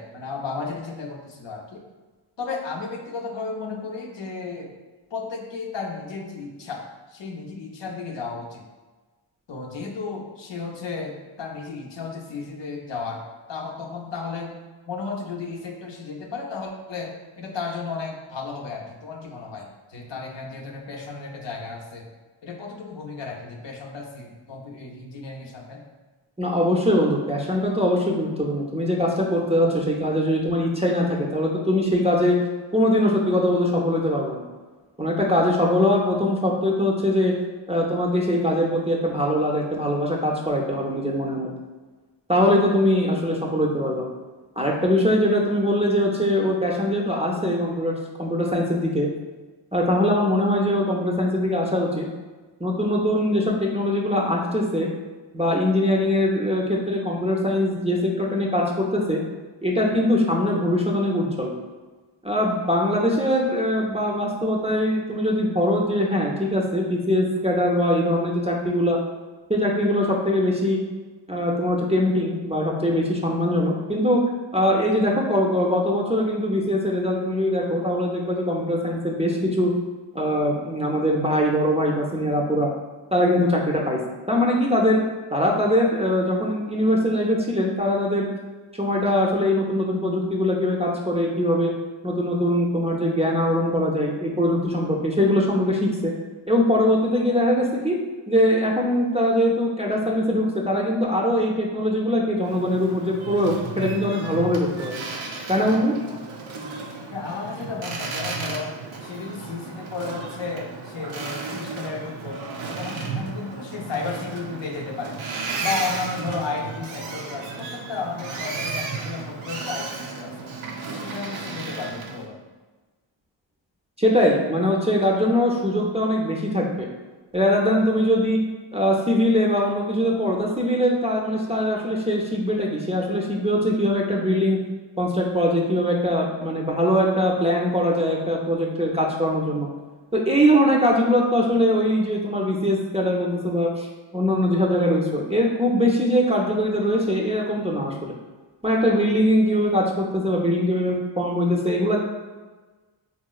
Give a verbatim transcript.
মানে আমার বাবা যেটা চিন্তা করতেছিল আর কি। তবে আমি ব্যক্তিগতভাবে মনে করি যে প্রত্যেককেই তার নিজের যে ইচ্ছা সেই নিজের ইচ্ছার দিকে যাওয়া উচিত। তো যেহেতু সে হচ্ছে তার নিজের ইচ্ছা হচ্ছে সিএসসি তে যাওয়ার, তখন তাহলে মনে হচ্ছে যদি এই সেক্টরে সে যেতে পারে তাহলে এটা তার জন্য অনেক ভালো হবে আর কি। তোমার কি মনে হয় যে তার এখানে যেহেতু একটা প্যাশনের একটা জায়গা আছে, এটা কতটুকু ভূমিকা রাখে যে প্যাশনটা ইঞ্জিনিয়ারিং এর সাথে? না অবশ্যই বন্ধু, প্যাশনটা তো অবশ্যই গুরুত্বপূর্ণ। তুমি যে কাজটা করতে যাচ্ছ সেই কাজে যদি তোমার ইচ্ছাই না থাকে তাহলে তো তুমি সেই কাজে কোনোদিনও সত্যি কথা বলতে সফল হতে পারবে না। কোনো একটা কাজে সফল হওয়ার প্রথম শর্ত তো হচ্ছে যে আহ, তোমাকে সেই কাজের প্রতি একটা ভালো লাগা, একটা ভালোবাসা কাজ করাইতে হবে নিজের মনের মধ্যে, তাহলেই তো তুমি আসলে সফল হতে পারবে। আর একটা বিষয় যেটা তুমি বললে যে হচ্ছে ওর প্যাশন যেহেতু আছে কম্পিউটার কম্পিউটার সায়েন্সের দিকে, আহ, তাহলে আমার মনে হয় যে ও কম্পিউটার সায়েন্সের দিকে আসা উচিত। নতুন নতুন যেসব টেকনোলজিগুলো আসতেছে বা ইঞ্জিনিয়ারিং এর আহ, ক্ষেত্রে কম্পিউটার সায়েন্স যে সেক্টরটা নিয়ে কাজ করতেছে, এটা কিন্তু সামনের ভবিষ্যৎ অনেক উজ্জ্বল। আহ, বাংলাদেশের আহ, বা বাস্তবতায় তুমি যদি ধরো যে হ্যাঁ ঠিক আছে, বিসিএস ক্যাডার বা এই ধরনের যে চাকরিগুলো, সেই চাকরিগুলো সব থেকে বেশি আহ, তোমার হচ্ছে টেম্পটিং বা সবচেয়ে বেশি সম্মানজনক। কিন্তু আহ, এই যে দেখো গ- গ- গত বছরে কিন্তু বিসিএস এর রেজাল্ট তুমি যদি দেখো তাহলে দেখবা যে কম্পিউটার সায়েন্সের বেশ কিছু আহ, উম, আমাদের ভাই, বড় ভাই বা সিনিয়র আপুরা তারা কিন্তু চাকরিটা পাইছে। তার মানে কি তাদের তারা তাদের আহ, যখন ইউনিভার্সিটি লাইফে ছিলেন তারা তাদের সময়টা আসলে এই নতুন নতুন প্রযুক্তিগুলো কিভাবে কাজ করে, কিভাবে নতুন নতুন তোমার যে জ্ঞান আহরণ করা যায় এই প্রযুক্তি সম্পর্কে, সেগুলো সম্পর্কে শিখছে। এবং পরবর্তীতে গিয়ে দেখা গেছে কি যে এখন তারা যেহেতু ক্যাডার সার্ভিসে ঢুকছে, তারা কিন্তু আরো এই টেকনোলজিগুলোকে জনগণের উপর যে প্রয়োগ সেটা কিন্তু অনেক ভালোভাবে করতে পারে, তাই না বন্ধু? হ্যাঁ, আমার কাছে এটা মনে হয় যেমন ধরো সে যদি সিএসসি পরে হচ্ছে সে ইঞ্জিনিয়ার ঢুকলো, তখন সেখানে কিন্তু সে সাইবার সিকিউরিটি দিয়ে যেতে পারে বা অন্যান্য ধরো আইটি সেক্টর আছে, প্রত্যেকটা আমাদের সরকারি চাকরির মধ্যে কিন্তু আইটি সেক্টর আছে, সেখানে সে যেতে পারবে ভালোভাবে। সেটাই, মানে হচ্ছে তার জন্য সুযোগটা অনেক বেশি থাকবে। রাদার দেন তুমি যদি সিভিলে বা অন্য কিছুতে পড়ো, তা সিভিলের কাজ মানে তার আসলে সে শিখবেটা কি, সে আসলে শিখবে হচ্ছে কিভাবে একটা বিল্ডিং কনস্ট্রাক্ট করা যায়, কিভাবে একটা মানে ভালো একটা প্ল্যান করা যায় একটা প্রজেক্টের কাজ করানোর জন্য। তো এই ধরনের কাজগুলো তো আসলে ওই যে তোমার বিসিএস ক্যাডার বলতেছো বা অন্য অন্য যেসব জায়গায় রয়েছে এর খুব বেশি যে কার্যকারিতা রয়েছে এরকম তো না আসলে। মানে একটা বিল্ডিং কিভাবে কাজ করতেছে বা বিল্ডিং কিভাবে ফর্ম হইতেছে এগুলো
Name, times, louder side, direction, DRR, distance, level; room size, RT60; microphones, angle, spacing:
voice 1, 0.0-1.8 2.4-4.7 5.1-8.6 9.5-13.2 13.5-14.5 14.9-22.1 22.4-25.8 107.1-112.4 112.8-115.2 115.6-120.5 120.9-122.4, left 4 dB, 65° left, 1 dB, 0.6 m, -33 dB
voice 2, 26.4-32.4 32.7-34.4 35.0-37.3 37.7-41.5 42.3-44.1 44.6-49.1 49.7-52.1 52.6-54.9 55.3-59.2 59.6-61.5 62.2-69.0 69.5-70.8 71.3-74.2 74.5-79.7 80.1-82.7 83.1-84.0 84.3-85.0 85.3-88.3 88.8-91.7 92.0-96.1 96.5-98.0 98.3-104.9 105.5-105.9 124.0-126.9 127.3-128.4 128.7-134.6 135.0-139.7 140.1-143.9 144.1-148.1 148.6-152.0, equal, 15° right, -3 dB, 0.4 m, -22 dB
Boat Water vehicle, 102.4-122.2, right 4 dB, 90° right, 0.5 m, -34 dB
3.0 x 2.9 x 2.3 m, 1.3 s
cardioid pair, 40°, 47 cm